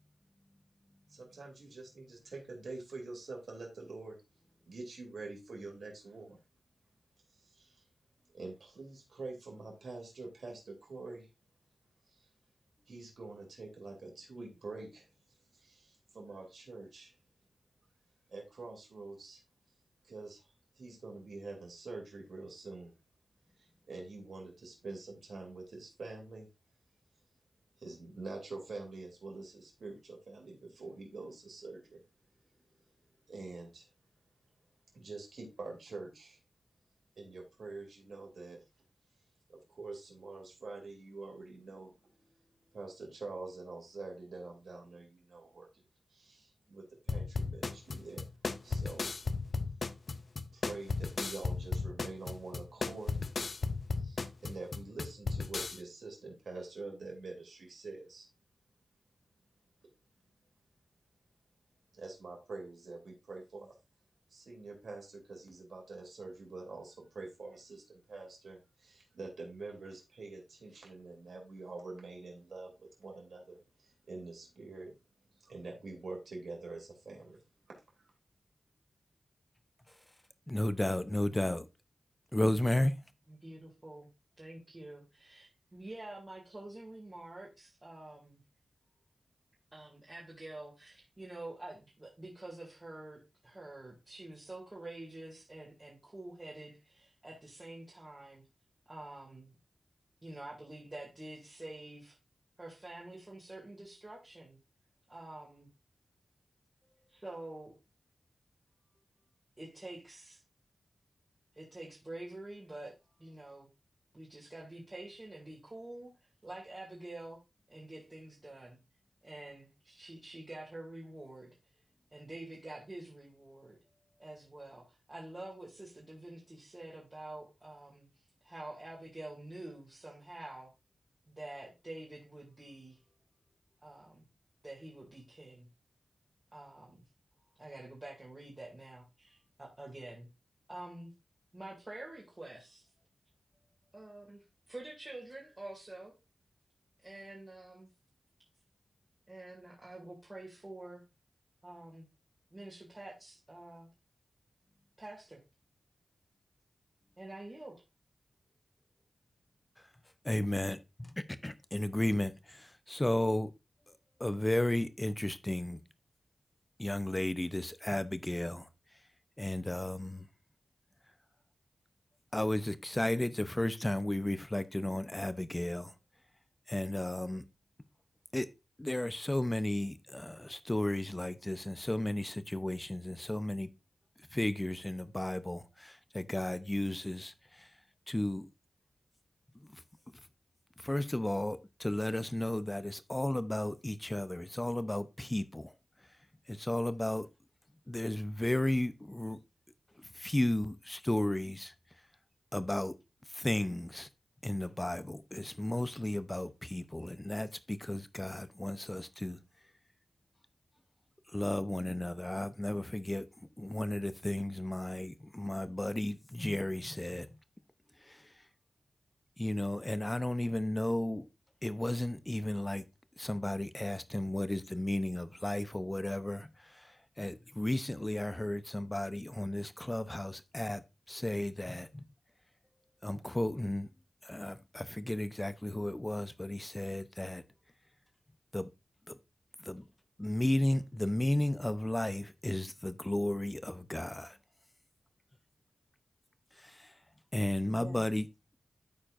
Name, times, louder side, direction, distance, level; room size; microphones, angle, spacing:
voice 1, 1.1-4.2 4.7-6.4 7.4-7.8 8.3-11.3 12.1-12.3 12.9-15.1 15.6-17.1 18.3-19.4 20.0-20.4 20.7-22.9 23.6-26.5 27.8-32.0 33.3-33.9 34.9-36.4 37.2-38.6 39.5-41.9 42.7-45.7 46.1-48.3 48.6-49.1 50.5-53.2 54.0-58.3 61.9-63.7 64.3-74.9 75.4-77.4 77.7-77.8, right 3 dB, 75° right, 2.8 m, -46 dB
sound 1, 47.1-55.8, left 4 dB, 55° left, 0.6 m, -35 dB
voice 2, 80.5-81.7 82.3-82.9 160.2-163.5 164.2-165.8 166.8-168.7 169.4-170.3 172.3-175.9 176.7-177.4 178.3-178.5 178.8-183.7 184.3-187.7 188.1-188.5 190.8-195.7 196.5-197.3 197.9-199.4 200.1-201.7 202.5-203.0 203.3-204.1 204.4-209.4 211.3-213.3 213.6-217.3 218.1-218.2 219.4-221.3 221.6-222.9 223.2-232.1 233.0-233.9 234.2-237.4 238.5-238.7 239.1-239.2 239.6-239.9 240.2-244.4 246.6-246.9 247.3-248.3, left 1 dB, 15° left, 0.6 m, -34 dB
voice 3, 83.3-84.1 84.4-88.4 89.7-98.4 98.9-99.5 100.2-102.2 102.6-104.6 105.1-105.7 107.1-107.8 109.6-110.4 111.6-112.9 113.2-113.7 114.1-116.2 116.4-117.4 117.7-118.8 119.2-121.6 122.1-123.8 124.2-128.1 128.4-130.7 131.3-133.0 133.8-134.2 134.6-135.7 136.5-137.0 137.6-140.3 140.7-141.1 141.5-142.9 143.9-146.1 147.0-147.9 149.3-151.0 151.6-152.1 152.5-153.9 155.0-155.4 157.2-157.8 247.7-248.1, right 2 dB, 30° right, 2.3 m, -47 dB
13.0 x 4.4 x 2.5 m
wide cardioid pair, 70°, 0 cm